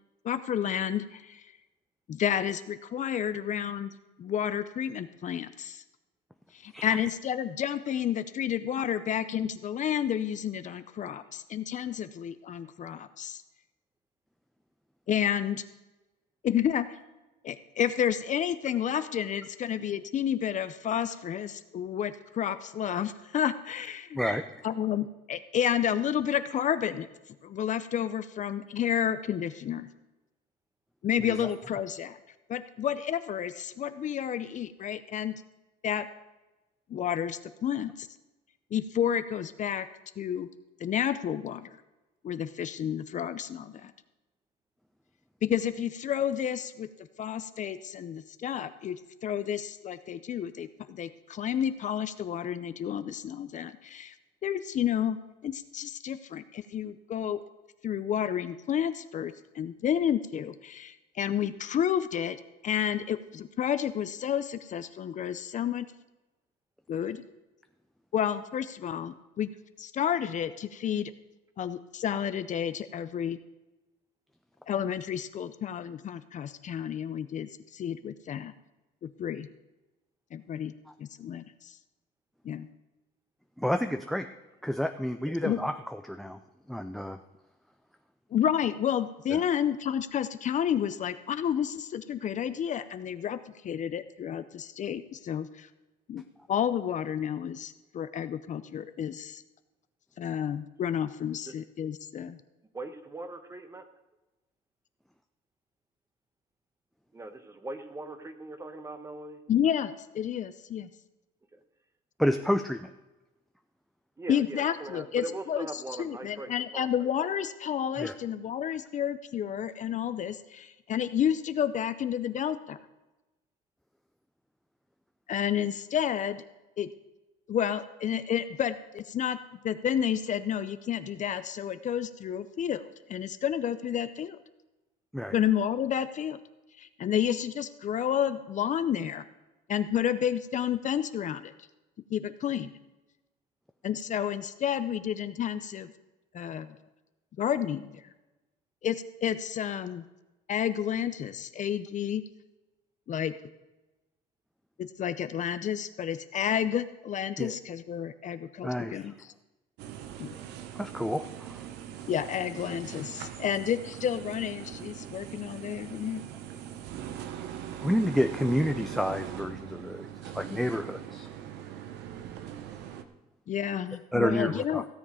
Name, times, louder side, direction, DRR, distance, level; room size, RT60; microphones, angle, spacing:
voice 1, 0.2-1.4 2.1-3.9 4.2-5.8 6.5-13.4 15.1-15.6 16.4-16.9 17.4-24.2 24.6-27.1 27.4-29.9 31.0-32.2 32.5-35.4 35.8-36.1 36.9-38.1 38.7-39.9 40.2-40.5 40.8-41.7 42.2-43.9 45.4-46.9 47.2-54.1 54.4-57.4 57.8-62.4 62.6-65.9 66.9-67.2 68.1-69.5 69.8-71.1 71.6-73.4 74.7-78.5 79.0-79.5 80.3-80.7 81.0-81.8 82.4-82.7 85.4-85.6 88.3-95.7 96.1-96.2 96.5-99.4 100.2-102.4 109.5-110.9 114.3-122.8 125.3-126.4 126.8-126.9 127.5-129.4 129.6-132.8 133.1-134.4 135.3-136.4 136.8-139.2 139.7-141.5 142.1-142.7 143.8-145.9 146.3-146.8 147.4-148.0 148.8-150.0 150.5-152.2 153.1-153.3 154.8-159.1 160.2-160.3 162.1-166.2 173.5-174.8, left 9 dB, 45° left, 11 dB, 0.6 m, -30 dB
voice 2, 83.6-84.3 84.6-86.4 86.7-87.2 89.3-89.4 112.2-112.9 118.0-118.1 135.1-135.4 157.4-157.5 158.6-159.1 160.7-161.5 167.8-171.3 174.1-174.8, equal, ahead, 8 dB, 0.5 m, -29 dB
voice 3, 102.7-103.8 107.1-109.4 114.2-117.1, right 2 dB, 15° right, 9 dB, 1.1 m, -40 dB
sound 1, 159.8-173.0, right 10 dB, 80° right, 0.9 m, -41 dB
16.0 x 7.1 x 5.0 m, 1.1 s
cardioid pair, 110°, 17 cm